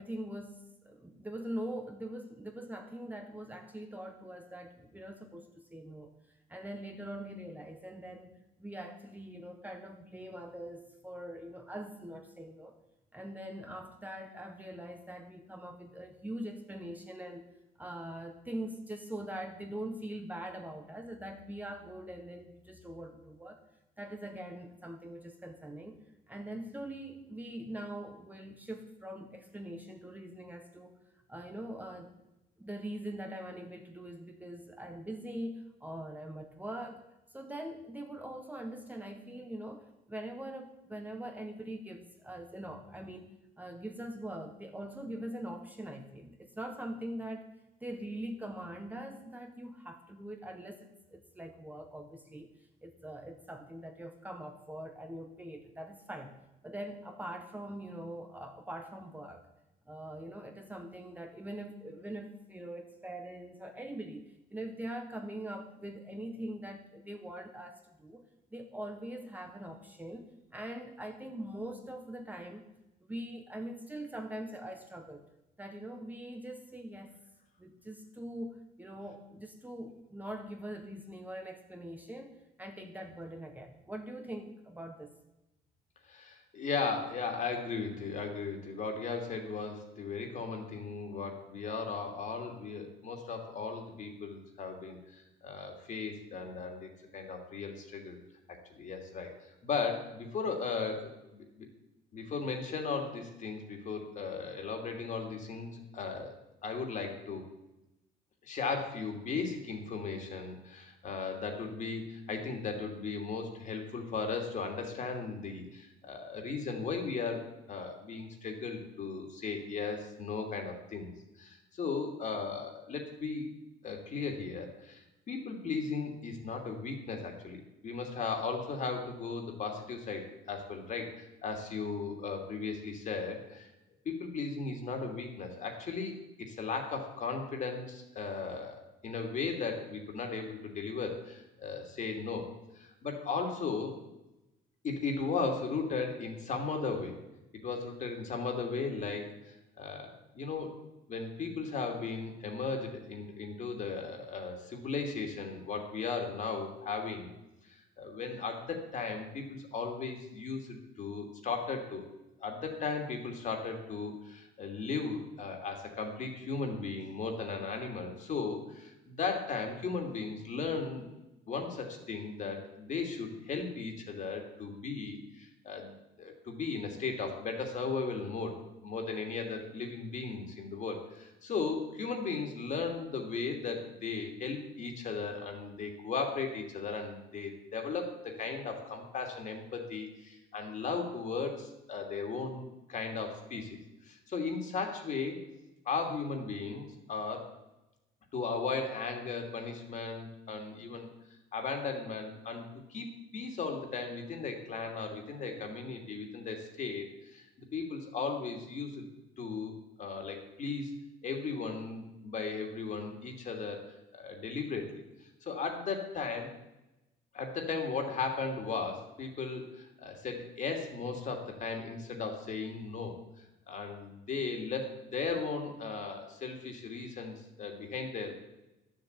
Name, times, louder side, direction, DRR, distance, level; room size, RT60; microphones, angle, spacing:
voice 1, 0.0-6.1 6.5-12.8 13.1-17.5 17.8-23.6 24.0-26.0 26.3-31.0 31.3-32.1 32.6-37.0 37.3-47.5 47.8-52.5 52.8-56.3 56.6-59.4 59.9-64.2 64.5-68.2 68.5-70.3 70.5-72.7 73.0-75.3 75.6-77.2 77.6-85.1, right 1 dB, 10° right, 4 dB, 1.4 m, -43 dB
voice 2, 86.1-98.2 98.5-101.7 102.1-106.3 106.6-107.4 108.4-121.1 121.4-123.5 123.8-133.7 134.0-142.5 142.7-143.9 144.8-147.2 147.5-150.7 151.1-157.3 157.6-162.1 162.4-171.0 171.5-178.6 178.8-195.4 195.8-197.5 198.3-201.1 201.5-203.1 203.3-209.1 209.4-209.7 210.0-210.9 211.2-216.5 217.3-228.4, left 4 dB, 45° left, 3 dB, 2.9 m, -36 dB
12.0 x 7.5 x 8.4 m, 0.94 s
cardioid pair, 110°, 17 cm